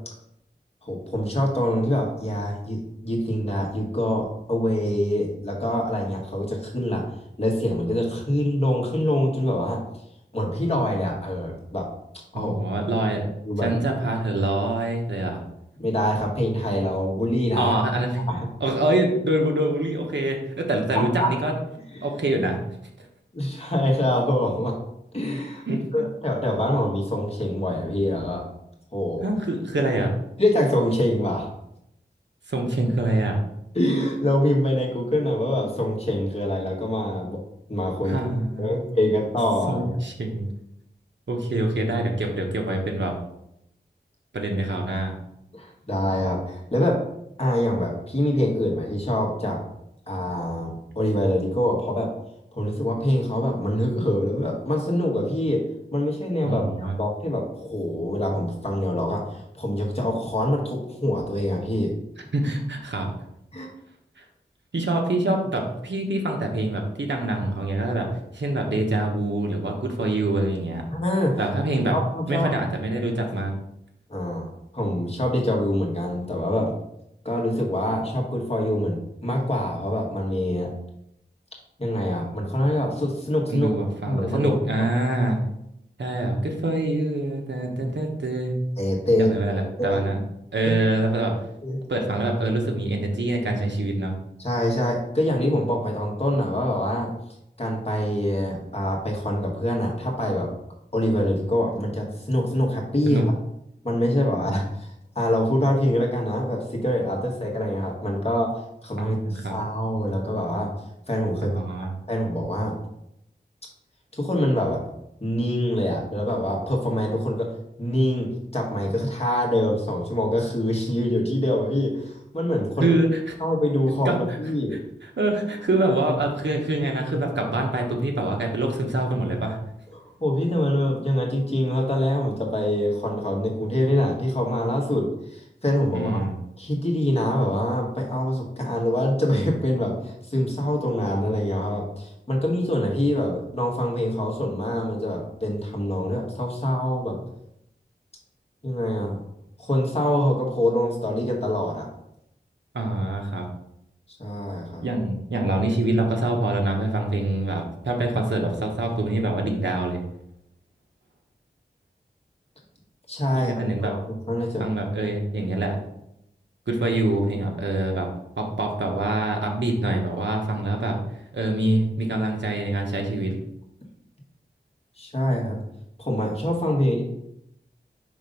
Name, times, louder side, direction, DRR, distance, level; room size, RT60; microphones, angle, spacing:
voice 1, 0.8-7.0 7.4-9.8 10.3-11.9 12.3-12.5 13.4-13.8 15.8-17.8 18.3-18.5 20.9-21.3 23.3-24.8 25.1-25.7 25.9-28.4 28.9-29.2 30.4-31.5 33.7-37.4 37.7-38.3 38.6-39.9 45.5-47.0 47.4-49.6 50.1-52.1 52.5-55.6 55.9-61.9 63.5-63.7 70.9-71.4 71.9-72.5 74.1-74.5 74.7-76.7 77.2-80.7 81.8-83.7 84.0-84.9 88.8-90.0 90.6-90.8 91.6-91.8 94.4-97.1 97.6-100.5 100.9-103.2 103.8-110.7 111.1-111.5 112.1-112.8 114.1-114.8 115.2-123.0 123.4-124.8 129.9-136.2 136.6-147.2 148.6-149.2 149.6-151.9 154.2-154.8 163.1-164.7 175.0-175.6 176.0-177.0, left 1 dB, 35° left, -1 dB, 1.6 m, -25 dB
voice 2, 12.3-13.3 13.6-15.4 17.6-18.2 18.6-21.5 22.0-22.6 25.7-25.8 29.2-30.1 32.5-33.4 38.1-38.8 39.7-40.5 41.3-43.1 44.3-45.1 56.4-56.9 62.3-63.1 64.2-64.3 64.7-68.1 68.3-70.8 71.4-71.9 72.3-73.5 83.5-85.4 86.0-88.5 89.2-90.2 90.5-91.3 91.9-94.2 103.0-103.2 109.0-109.6 111.4-111.9 122.8-123.2 124.0-124.2 125.2-129.6 135.9-136.3 152.7-153.4 154.8-160.0 163.3-163.9 164.6-165.8 166.7-168.1 168.4-171.0 171.3-173.4, right 2 dB, 85° right, 2 dB, 1.1 m, -25 dB
5.2 x 3.4 x 5.3 m, 0.78 s
wide cardioid pair, 65°, 18 cm